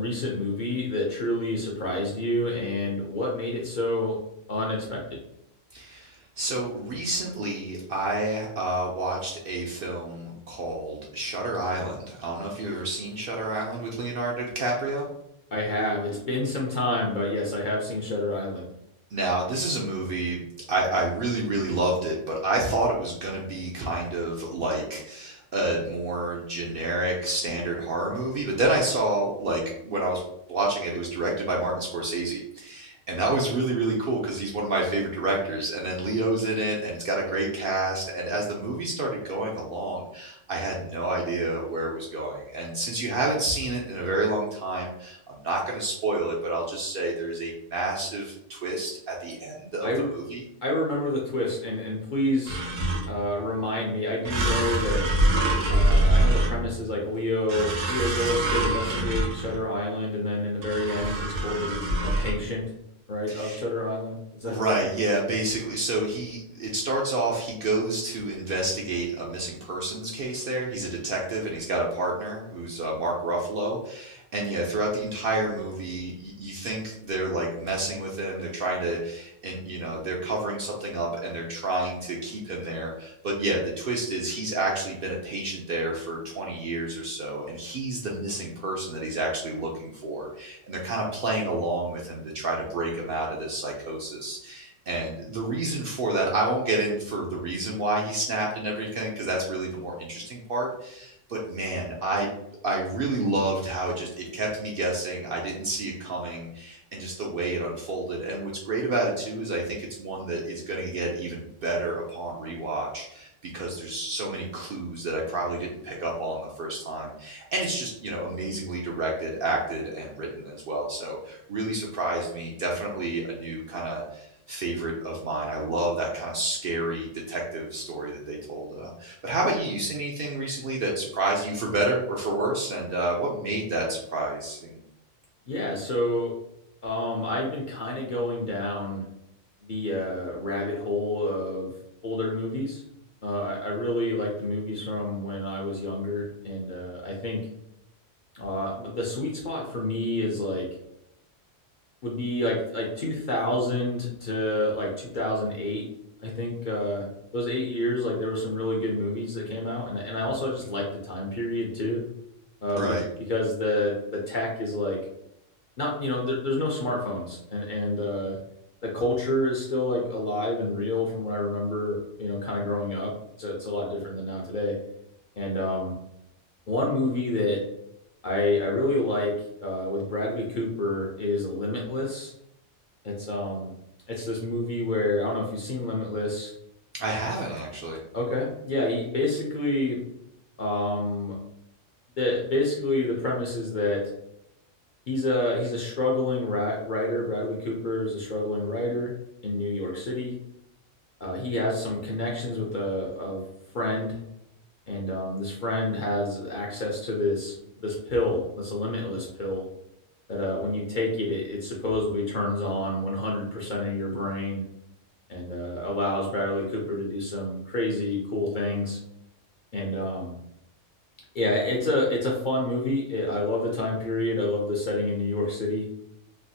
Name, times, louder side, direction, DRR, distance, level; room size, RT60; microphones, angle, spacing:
voice 1, 0.0-4.2 4.5-5.2 15.5-18.7 49.8-50.1 50.6-52.6 53.1-55.1 55.7-62.7 63.1-64.8 135.5-136.3 136.8-139.0 139.6-141.7 142.0-142.8 143.2-147.4 148.3-150.7 152.0-155.8 156.2-157.1 157.3-162.0 162.6-163.0 163.3-165.0 165.8-168.4 168.8-173.1 173.4-174.8 175.4-175.9 176.7-177.6 178.2-182.3 183.0-183.7 184.1-186.5 188.1-190.0 190.6-191.4 192.2-194.0 195.1-199.1 199.4-200.4 201.2-203.4 203.7-204.2 204.9-209.6 210.3-214.6 215.3-219.0 219.7-220.4 221.3-225.9, left 1 dB, 55° left, -3 dB, 0.6 m, -28 dB
voice 2, 5.7-15.1 19.1-20.4 20.7-30.2 30.5-50.4 63.3-63.6 64.4-102.3 102.6-134.8 162.7-163.1 187.0-188.0, right 2 dB, 60° right, -2 dB, 0.6 m, -29 dB
sound 1, 52.5-53.3 54.3-56.9 57.5-59.7 60.6-62.3, right 1 dB, 85° right, 1.0 m, -24 dB
3.3 x 2.4 x 2.6 m, 0.78 s
omnidirectional pair, 1.3 m